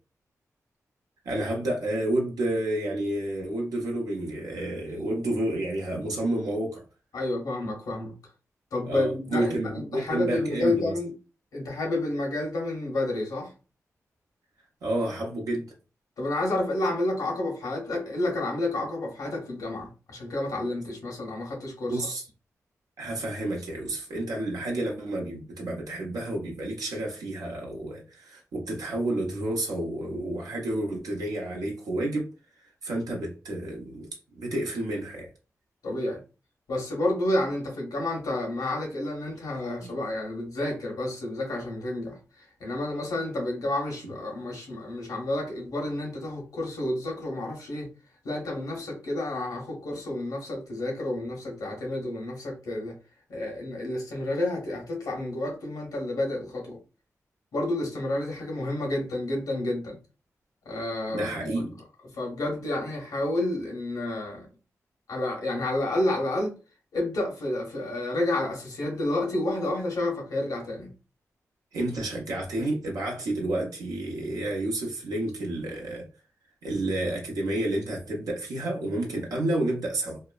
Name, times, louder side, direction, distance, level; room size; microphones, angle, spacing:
voice 1, 1.2-6.8 8.8-10.9 14.8-15.6 21.9-22.2 23.0-32.3 32.8-34.1 34.4-35.3 39.8-39.9 61.1-61.7 71.7-76.0 76.6-80.2, right 1 dB, 85° right, 0.7 m, -30 dB
voice 2, 7.1-8.1 8.7-11.1 11.5-13.5 16.2-22.0 35.8-36.2 36.7-47.9 48.2-53.0 53.3-56.8 57.5-60.0 60.6-61.6 62.1-64.5 65.1-66.6 66.9-70.9, left 1 dB, 85° left, 1.0 m, -30 dB
2.8 x 2.0 x 2.3 m
cardioid pair, 55°, 6 cm